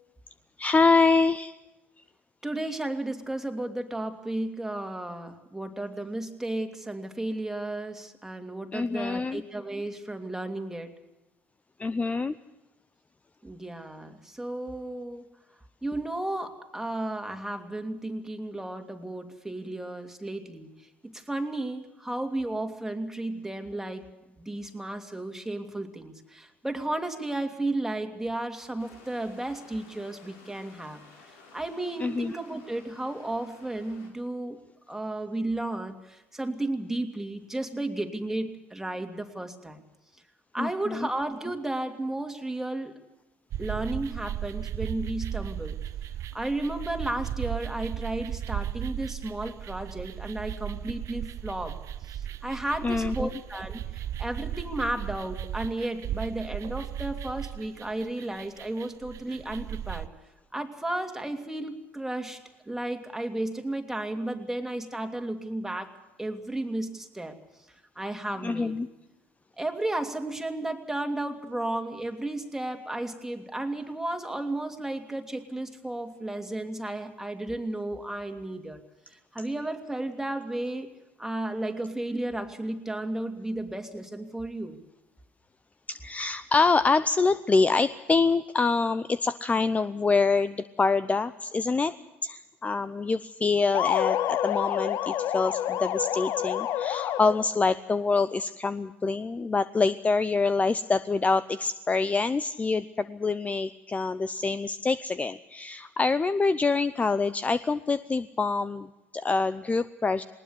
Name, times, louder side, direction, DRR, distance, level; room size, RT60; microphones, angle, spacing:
voice 1, 0.6-1.5 8.7-9.4 11.8-12.4 32.0-32.3 40.6-41.1 52.8-53.3 68.4-68.9 85.9-91.9 92.2-110.2, left 4 dB, 20° left, 15 dB, 0.7 m, -26 dB
voice 2, 2.4-10.9 13.4-15.3 15.8-20.7 21.0-31.0 31.5-34.6 34.9-39.8 40.5-42.9 43.6-45.7 46.3-51.8 52.1-60.1 60.5-62.4 62.7-65.9 66.2-67.4 68.0-68.8 69.6-78.8 79.3-80.9 81.2-84.8, right 1 dB, 5° right, 5 dB, 2.8 m, -33 dB
sound 1, 28.8-34.1, left 3 dB, 70° left, 5.3 m, -54 dB
soufriere soir, 43.5-60.1, right 11 dB, 50° right, 0.7 m, -36 dB
sound 2, 93.7-97.6, left 11 dB, 55° left, 0.9 m, -28 dB
20.0 x 20.0 x 8.0 m, 1.0 s
hypercardioid pair, 60°, 7 cm